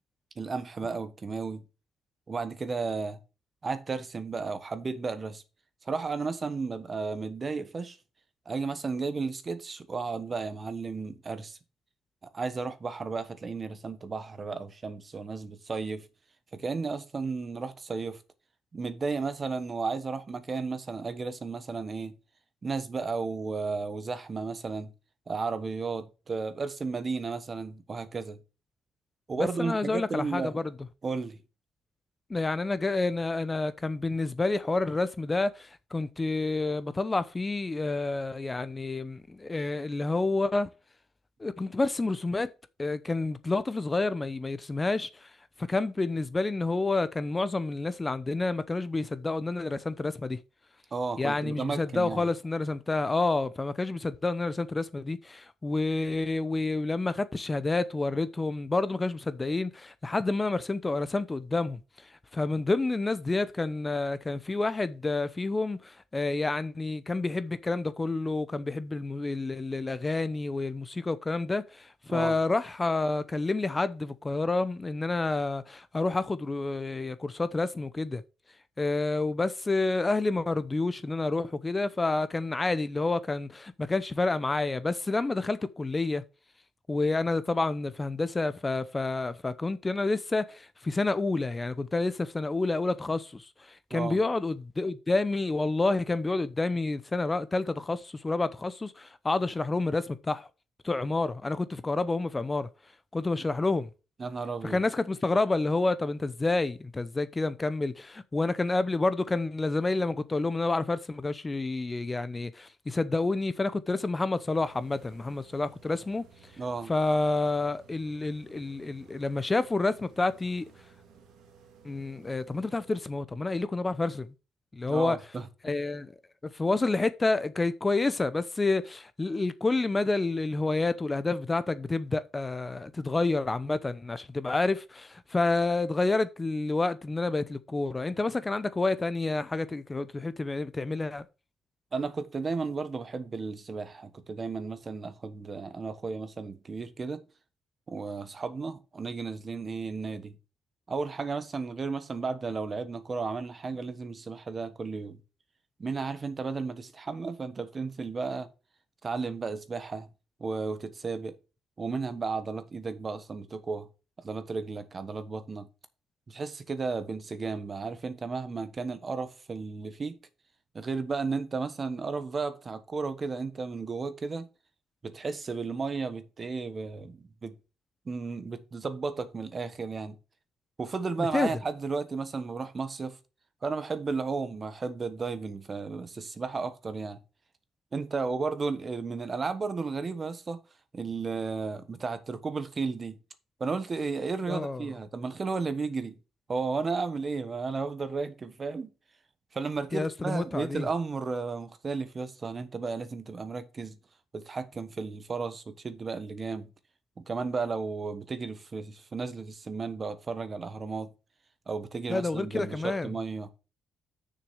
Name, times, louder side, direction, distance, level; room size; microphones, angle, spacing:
voice 1, 0.4-1.6 2.3-3.2 3.6-5.4 5.8-8.0 8.4-11.6 12.3-16.1 16.5-18.2 18.7-22.2 22.6-24.9 25.3-28.4 29.3-30.6 31.0-31.4 50.9-52.2 72.1-72.4 93.9-94.2 104.2-104.8 116.6-116.9 124.9-125.4 141.9-147.2 147.9-150.4 150.9-155.2 155.8-158.5 159.0-160.1 160.4-161.4 161.8-163.9 164.2-165.7 166.3-170.2 170.7-174.5 175.0-177.6 178.0-180.2 180.8-183.2 183.6-187.2 187.9-190.6 190.9-193.2 193.6-196.1 196.5-198.9 199.5-204.0 204.3-206.7 207.2-211.1 211.7-213.5, right 4 dB, 35° right, 1.3 m, -33 dB
voice 2, 29.4-30.7 32.3-40.7 41.4-42.5 42.8-50.4 51.2-78.2 78.8-86.2 86.9-100.5 100.8-102.7 103.1-103.9 104.6-116.5 116.9-120.7 121.8-124.3 124.7-125.2 125.6-126.1 126.4-141.2 181.2-181.5 194.5-194.9 199.9-200.9 212.1-213.1, left 3 dB, 20° left, 0.7 m, -29 dB
sound 1, 114.5-123.0, right 5 dB, 80° right, 2.2 m, -57 dB
6.8 x 6.1 x 6.3 m
cardioid pair, 90°, 0 cm